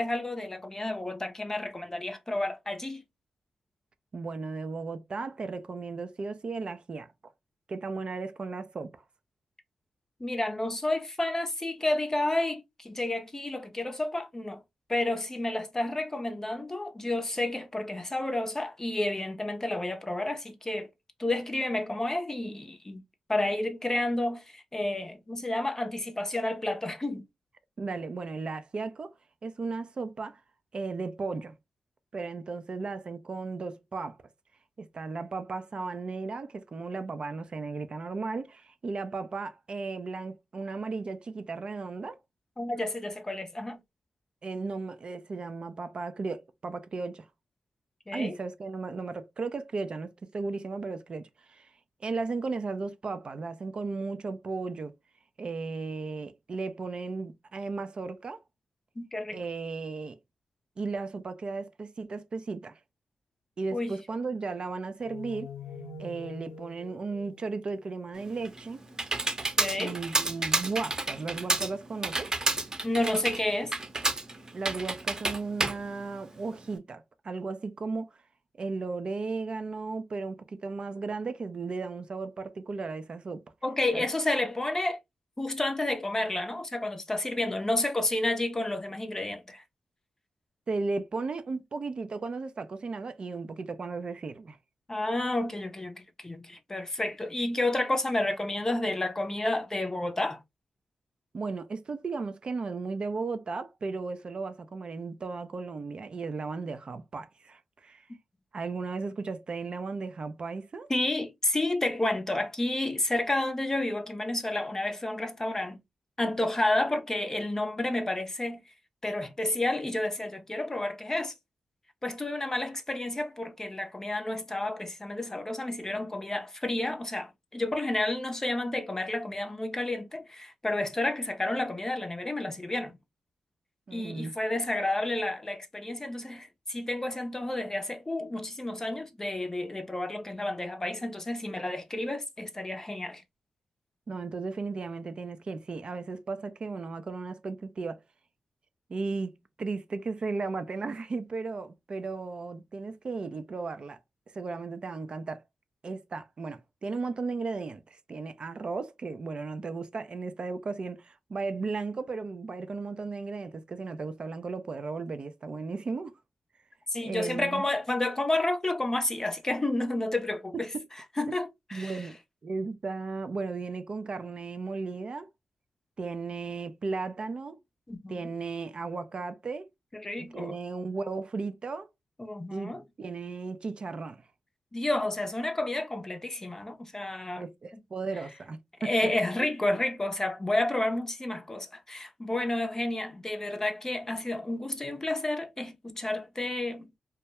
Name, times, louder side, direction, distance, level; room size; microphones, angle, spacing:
voice 1, 0.0-3.0 10.2-14.6 14.9-20.9 21.2-23.0 23.3-27.2 42.6-43.8 48.1-48.4 59.0-59.4 63.7-64.0 69.6-70.0 72.8-73.7 83.6-85.0 85.4-89.6 94.9-100.4 110.9-115.8 116.2-118.6 119.0-121.3 122.0-132.9 133.9-143.2 166.9-170.7 171.2-172.0 177.9-178.2 179.9-180.6 182.2-182.8 184.7-187.4 188.8-197.0, left 2 dB, 25° left, 0.5 m, -30 dB
voice 2, 4.1-7.3 7.7-9.0 27.8-29.1 29.4-30.4 30.7-31.6 32.1-34.2 34.8-42.2 44.4-47.3 48.1-51.7 52.0-54.9 55.4-58.4 59.3-60.2 60.8-62.8 63.6-65.5 66.0-68.8 69.8-72.4 74.5-78.1 78.6-83.4 83.9-84.0 90.7-94.6 101.3-108.1 108.5-110.9 133.9-134.3 144.1-148.0 148.9-149.3 149.6-154.0 154.3-155.4 155.8-166.1 167.0-167.6 170.5-170.6 171.7-172.2 172.4-175.3 176.0-177.6 178.1-179.7 180.2-181.9 182.5-182.7 183.0-184.2 187.4-189.5, right 4 dB, 50° right, 0.4 m, -35 dB
sound 1, 65.0-68.4, left 4 dB, 85° left, 0.6 m, -45 dB
Computer keyboard, 68.2-76.7, right 2 dB, 30° right, 0.7 m, -31 dB
2.2 x 2.1 x 2.8 m
cardioid pair, 55°, 2 cm